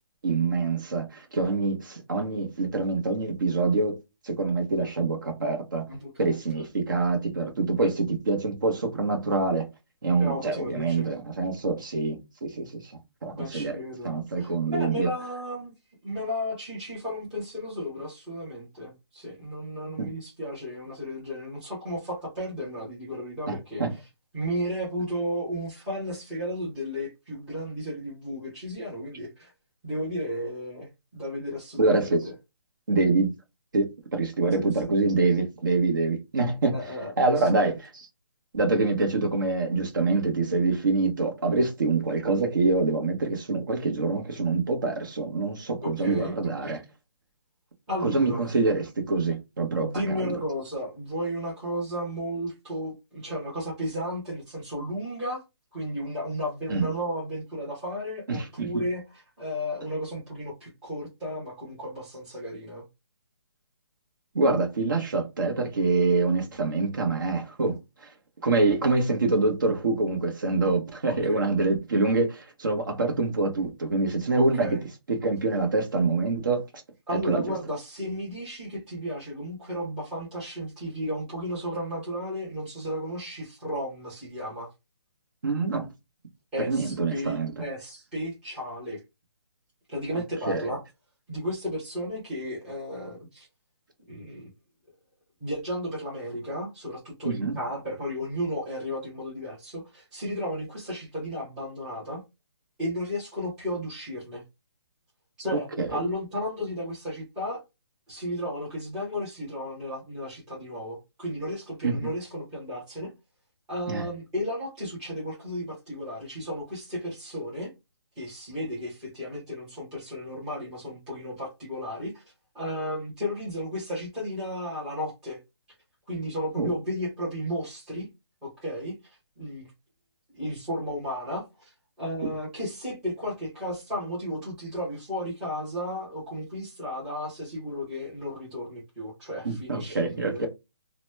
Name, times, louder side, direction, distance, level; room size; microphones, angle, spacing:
voice 1, 0.2-4.0 4.2-5.8 6.2-9.7 10.0-12.9 13.2-13.7 14.0-15.1 20.0-20.1 23.5-23.9 31.8-32.2 32.9-33.3 33.7-33.9 34.1-36.7 37.2-37.7 38.5-46.8 48.0-50.4 56.7-56.9 58.3-58.7 64.3-68.1 68.4-74.7 75.1-76.6 77.2-77.4 85.4-85.9 86.7-87.5 90.5-90.7 97.2-97.6 105.8-106.0 111.8-112.0 113.9-114.1 126.6-126.7 139.4-140.5, right 3 dB, 45° right, 0.9 m, -25 dB
voice 2, 5.9-6.4 10.2-11.1 13.3-15.7 16.0-23.8 24.3-29.5 29.8-32.3 34.5-34.9 36.7-37.8 45.8-46.3 46.6-46.8 47.9-48.4 49.8-55.4 55.7-62.8 71.1-71.5 74.3-74.8 77.1-84.7 86.5-89.0 89.9-90.8 91.3-93.5 94.1-94.5 95.4-102.2 102.8-104.4 105.4-107.6 108.1-113.1 113.7-117.7 118.2-122.2 122.5-125.4 126.1-128.1 128.4-128.9 129.4-129.7 130.3-131.7 132.0-140.5, equal, 5° right, 0.7 m, -34 dB
2.9 x 2.1 x 3.2 m
hypercardioid pair, 180°, 14 cm